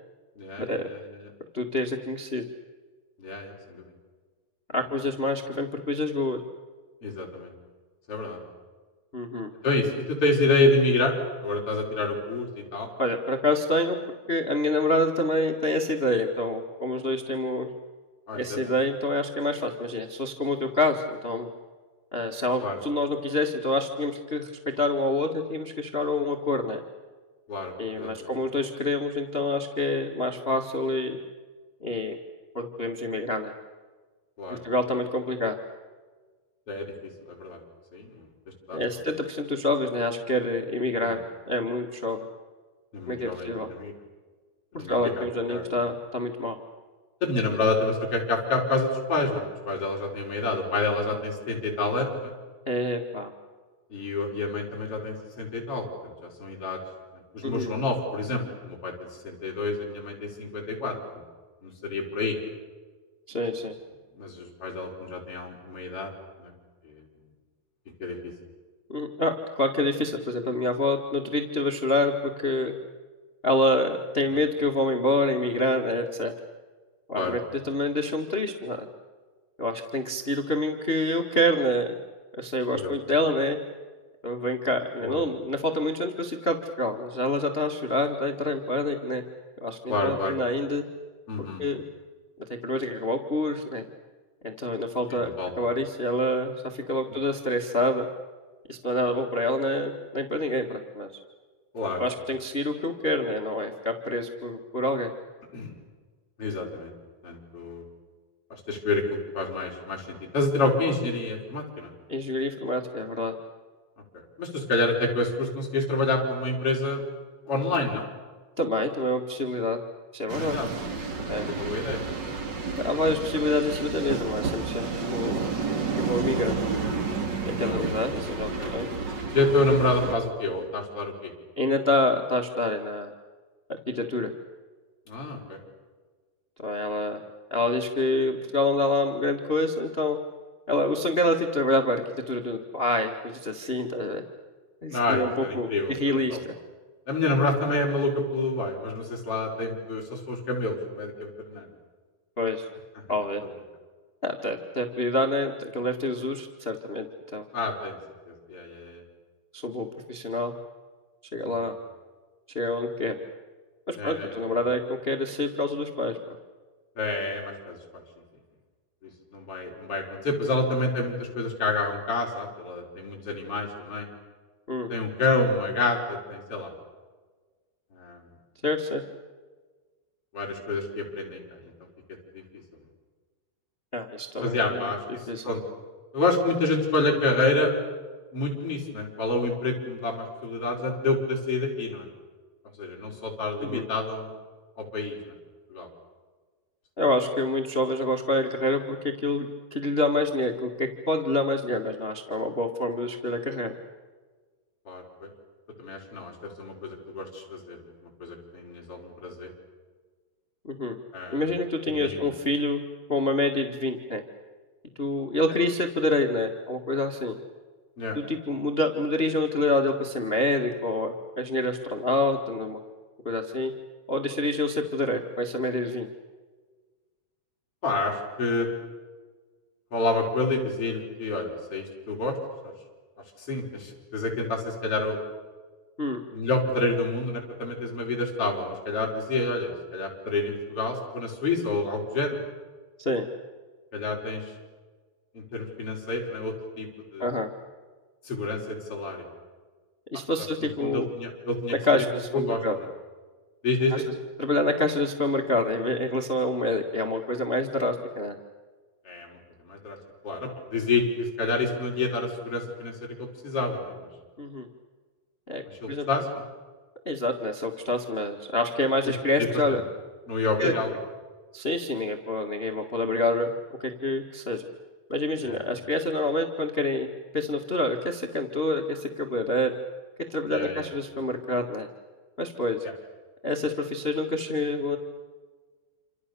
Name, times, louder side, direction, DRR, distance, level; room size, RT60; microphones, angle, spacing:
voice 1, 0.4-1.3 3.2-3.8 7.0-7.5 8.1-8.4 9.6-11.1 11.4-12.9 18.3-18.7 22.6-22.8 27.5-28.3 34.4-34.6 36.7-36.9 37.3-37.6 37.9-38.3 38.7-38.8 41.0-41.2 42.9-43.9 44.7-45.7 47.2-52.3 53.9-56.8 57.3-61.2 61.6-62.4 64.2-66.1 66.4-66.5 66.8-67.0 68.0-68.3 74.3-74.4 77.1-77.3 82.7-82.9 85.0-85.2 89.9-90.3 91.3-91.6 95.1-95.5 101.7-102.1 105.5-105.7 106.4-106.9 107.2-107.8 108.5-111.9 114.4-117.0 117.5-118.1 120.3-120.7 121.2-122.0 127.6-127.8 128.6-128.7 129.3-131.3 135.1-135.6 144.9-146.4 147.1-151.7 153.4-153.5 157.5-158.0 158.3-159.0 161.4-161.7 164.0-164.6 167.0-168.0 169.0-174.1 174.9-176.7 177.9-178.3 180.3-181.7 182.3-182.4 184.4-185.6 186.1-187.7 188.3-192.1 192.8-194.3 194.8-195.2 195.7-195.9 204.9-205.3 205.8-209.5 211.1-211.4 211.9-212.3 218.0-218.2 227.8-228.7 229.9-232.4 232.6-232.7 233.4-235.2 236.3-242.4 243.9-244.5 245.3-247.3 248.2-249.3 250.6-252.0 252.3-252.9 253.6-254.1 259.1-259.4 259.6-260.0 260.2-264.1 265.8-266.4 269.4-269.8 270.3-271.0 275.4-275.8 280.5-280.9 282.8-282.9, left 2 dB, 35° left, 0 dB, 5.7 m, -28 dB
voice 2, 1.5-2.4 4.7-6.4 9.1-9.5 13.0-14.0 14.3-17.7 18.3-21.5 22.1-26.8 27.8-31.2 31.8-32.2 32.5-33.5 34.5-35.6 38.7-41.2 41.5-42.3 43.1-43.7 44.7-46.6 52.7-53.3 57.4-57.7 63.3-63.7 68.9-72.7 73.4-76.3 77.1-78.9 79.6-81.9 82.4-83.6 84.2-89.2 89.6-90.8 91.4-91.8 92.6-93.9 94.4-98.0 98.7-101.1 102.0-105.1 112.1-113.3 118.6-119.8 120.1-120.6 121.3-121.5 122.7-125.4 125.9-126.6 127.4-128.9 131.6-133.1 133.7-134.3 136.6-137.2 137.5-140.2 140.7-144.2 144.8-146.5 152.4-152.7 153.1-153.4 154.2-157.1 157.3-157.4 159.5-160.5 161.3-161.7 162.5-163.1 163.9-166.2 174.7-174.9 178.6-179.0 183.9-184.9 185.3-185.5 193.6-193.8 197.0-203.7 210.6-211.0 211.3-212.8 213.1-214.2 215.0-217.4 218.1-222.8 223.2-223.7 224.1-226.1 236.0-236.2 243.0-243.3 247.2-247.5 250.1-251.1 251.7-252.8 253.9-254.0 254.4-258.3 264.4-264.7 265.5-266.1 267.0-269.8 270.6-270.7 271.5-273.5 273.8-274.7 275.1-277.1 277.3-279.7 280.3-281.9 282.4-282.9 283.4-285.0, left 2 dB, 50° left, 5 dB, 0.6 m, -27 dB
sound 1, 120.3-130.1, right 4 dB, 40° right, 1.9 m, -31 dB
28.5 x 27.5 x 7.0 m, 1.4 s
omnidirectional pair, 4.7 m